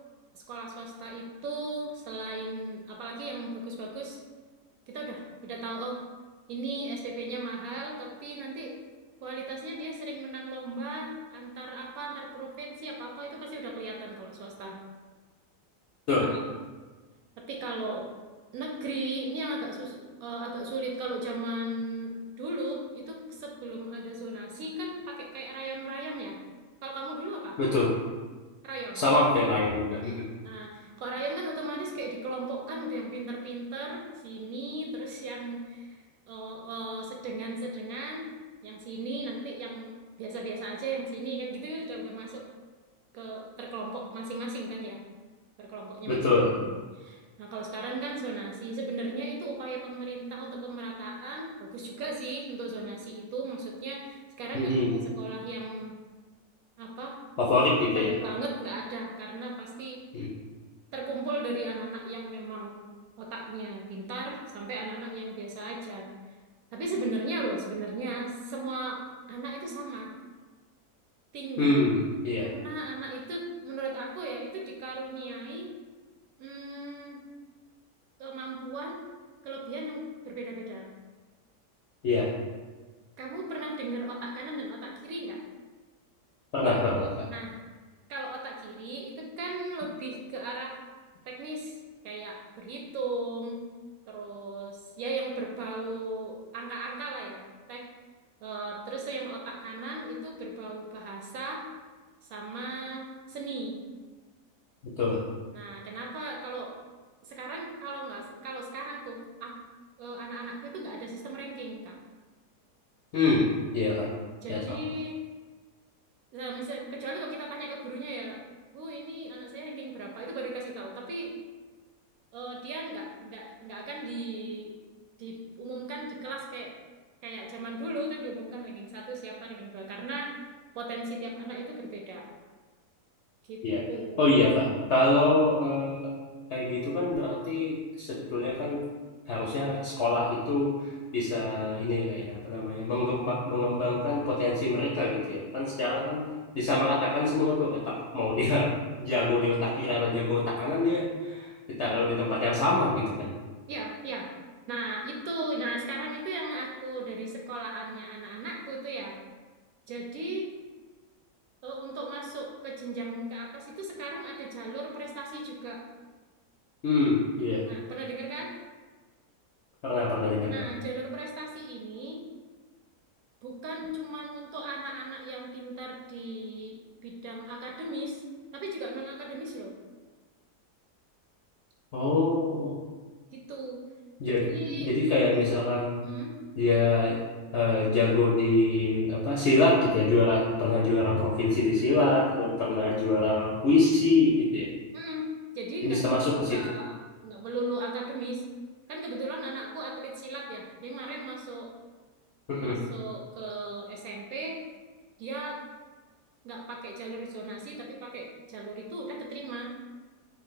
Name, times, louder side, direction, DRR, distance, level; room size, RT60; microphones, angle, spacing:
voice 1, 0.3-4.2 4.9-6.0 6.5-8.7 9.2-14.8 16.1-16.4 17.4-18.1 18.5-26.4 26.8-27.6 28.6-29.0 30.4-38.3 38.6-42.5 43.1-45.0 45.6-55.9 56.8-57.2 57.9-60.0 60.9-62.8 63.2-66.1 66.7-69.0 69.3-70.1 71.3-71.9 72.4-75.7 76.4-77.2 78.2-79.0 79.4-80.9 83.2-85.4 87.3-87.6 88.1-90.8 91.2-91.8 92.0-93.6 94.1-97.4 97.7-97.8 98.4-101.6 102.2-103.8 105.5-106.7 107.2-109.5 110.0-112.0 114.4-115.2 116.3-118.4 118.7-121.4 122.3-124.7 125.2-126.7 127.2-130.3 130.7-132.3 133.4-133.6 133.9-134.4 153.7-154.3 154.7-159.1 159.9-160.4 161.6-165.8 167.7-168.5 170.5-172.2 173.4-178.2 178.5-179.7 183.3-183.8 184.5-184.9 186.0-186.4 194.9-195.3 195.5-196.0 196.4-197.0 197.2-198.4 198.9-201.7 202.6-204.6 205.2-205.6 206.4-209.7, right 2 dB, 70° right, 0 dB, 0.9 m, -37 dB
voice 2, 27.6-27.9 28.9-30.2 46.1-46.5 54.5-54.9 57.4-58.1 60.1-60.3 71.6-72.5 82.0-82.3 86.5-87.1 105.0-105.2 113.1-113.4 113.7-114.1 114.5-114.8 133.6-133.8 134.2-136.1 136.5-138.8 139.3-140.7 141.1-146.2 146.5-151.5 151.8-153.3 166.8-167.6 169.8-170.7 181.9-182.7 184.2-186.0 186.6-187.2 187.5-194.7 195.8-196.6 202.5-202.8, left 2 dB, 70° left, -4 dB, 0.6 m, -25 dB
3.2 x 2.8 x 3.8 m, 1.3 s
omnidirectional pair, 1.7 m